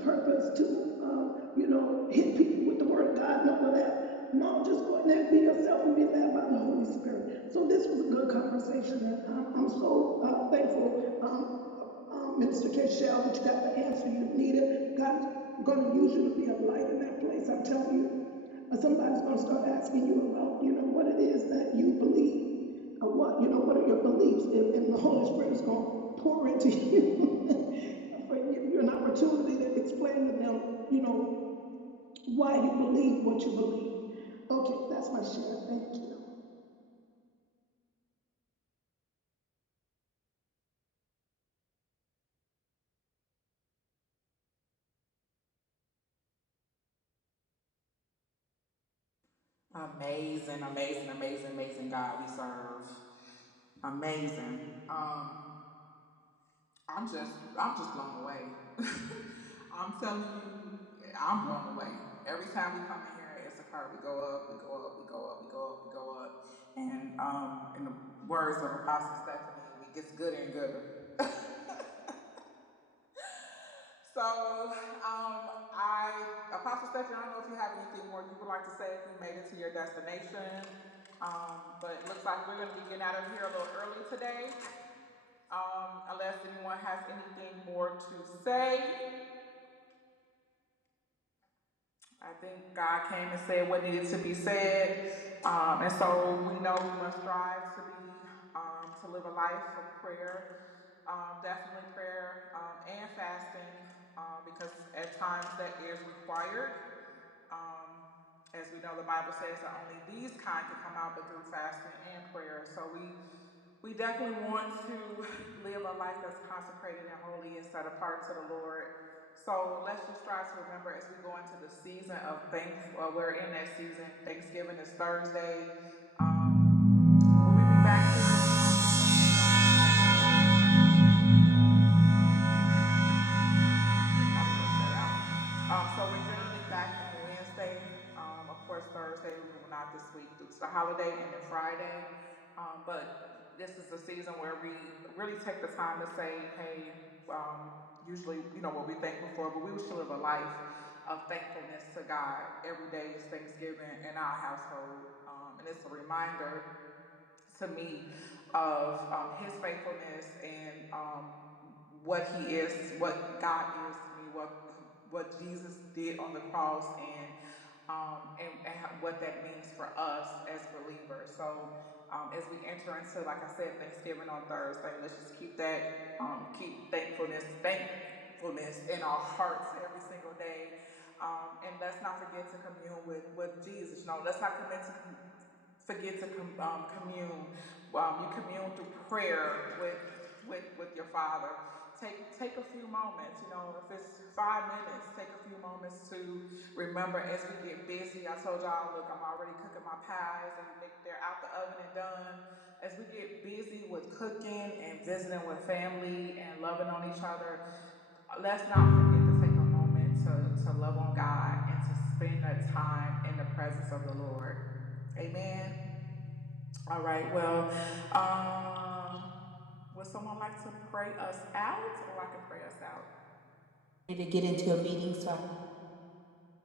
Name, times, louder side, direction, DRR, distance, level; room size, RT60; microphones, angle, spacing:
voice 1, 0.0-3.9 4.3-7.2 7.5-10.9 11.2-11.5 11.7-15.3 15.6-18.1 18.7-22.4 23.0-25.9 26.2-30.6 30.9-31.3 32.3-33.8 34.5-36.2, right 1 dB, 55° right, 0 dB, 2.7 m, -28 dB
voice 2, 49.7-53.5 53.8-54.6 54.9-55.4 56.9-60.7 61.0-68.0 68.2-70.8 71.2-72.2 73.1-80.7 81.2-84.7 85.5-89.0 92.2-100.4 101.1-103.9 104.2-106.8 107.5-108.0 108.5-113.1 113.8-118.9 119.5-125.7 126.2-126.8 127.4-130.5 134.2-142.0 142.6-143.1 143.5-147.0 147.3-147.7 148.0-156.6 157.5-161.4 161.6-171.7 172.1-175.8 176.2-177.8 178.4-185.1 185.9-191.6 192.0-202.4 202.8-207.9 208.3-214.6 215.2-215.7 216.9-219.3 219.9-223.0, left 1 dB, 15° left, 0 dB, 2.9 m, -39 dB
sound 1, 126.2-137.0, right 1 dB, 10° right, 0.6 m, -24 dB
sound 2, 208.7-219.8, left 4 dB, 75° left, 0.7 m, -31 dB
voice 3, 224.1-225.4, right 1 dB, 30° right, 1 dB, 2.0 m, -32 dB
29.0 x 24.0 x 7.6 m, 2.5 s
head